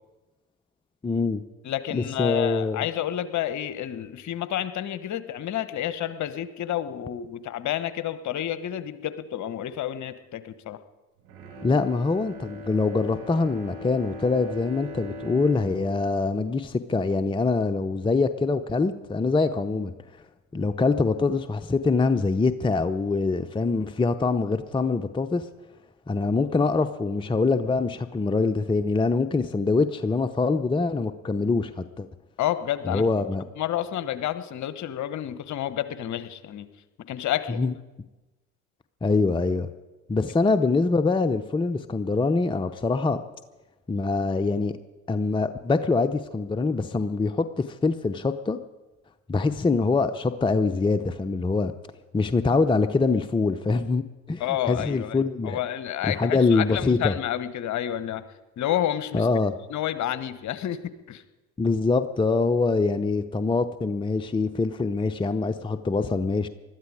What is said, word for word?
إمم. لكن بس عايز أقول لك بقى إيه، ال في مطاعم تانية كده تعملها تلاقيها شاربة زيت كده و وتعبانة كده وطرية كده، دي بجد بتبقى مقرفة أوي إن هي تتاكل بصراحة. لأ، ما هو أنت ج لو جرّبتها من مكان وطلعت زي ما أنت بتقول، هي ما تجيش سكة. يعني أنا لو زيك كده وكلت، أنا زيك عمومًا، لو كلت بطاطس وحسيت إنها مزيتة أو فاهم فيها طعم غير طعم البطاطس، أنا ممكن أقرف. ومش هقول لك بقى مش هاكل من الراجل ده تاني، لا، أنا ممكن السندوتش اللي أنا طالبه ده أنا ما اكملوش حتى. آه بجد، اللي أنا هو في ما... مرة أصلًا رجّعت الساندوتش للراجل من كتر ما هو بجد كان وِحِش، يعني ما كانش أكل. ايوه، ايوه. بس انا بالنسبه بقى للفول الاسكندراني، انا بصراحه ما يعني اما باكله عادي اسكندراني، بس اما بيحط فلفل شطه بحس ان هو شطه قوي زياده، فاهم؟ اللي هو مش متعود على كده من الفول، فاهم؟ آه، حاسس أيوه، أيوه. الفول هو ال الحاجه تحسّه أكلة البسيطه. مسالمة أوي كده، أيوه، ال اللي هو هو مش مستني اه، إن هو يبقى عنيف يعني. بالظبط. اه، هو يعني طماطم ماشي، فلفل ماشي، يا عم عايز تحط بصل ماشي.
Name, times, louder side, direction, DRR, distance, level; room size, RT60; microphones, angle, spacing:
voice 1, 1.0-1.4 1.9-2.8 11.6-19.9 20.5-25.5 26.1-32.1 32.9-33.4 37.6-37.7 39.0-39.7 40.1-43.2 43.9-44.8 45.1-48.6 49.3-51.7 52.1-54.0 54.3-55.6 56.0-57.1 59.1-59.5 61.6-66.5, left 3 dB, 10° left, 10 dB, 0.7 m, -24 dB
voice 2, 1.6-10.8 32.4-33.0 33.6-36.7 37.1-37.6 54.4-58.2 58.6-59.3 59.7-60.8 61.1-61.2, left 11 dB, 45° left, 13 dB, 1.1 m, -30 dB
Bowed string instrument, 11.2-17.4 17.9-18.0, left 1 dB, 65° right, 3.9 m, -41 dB
21.0 x 13.0 x 4.9 m, 1.1 s
hypercardioid pair, 65°, 41 cm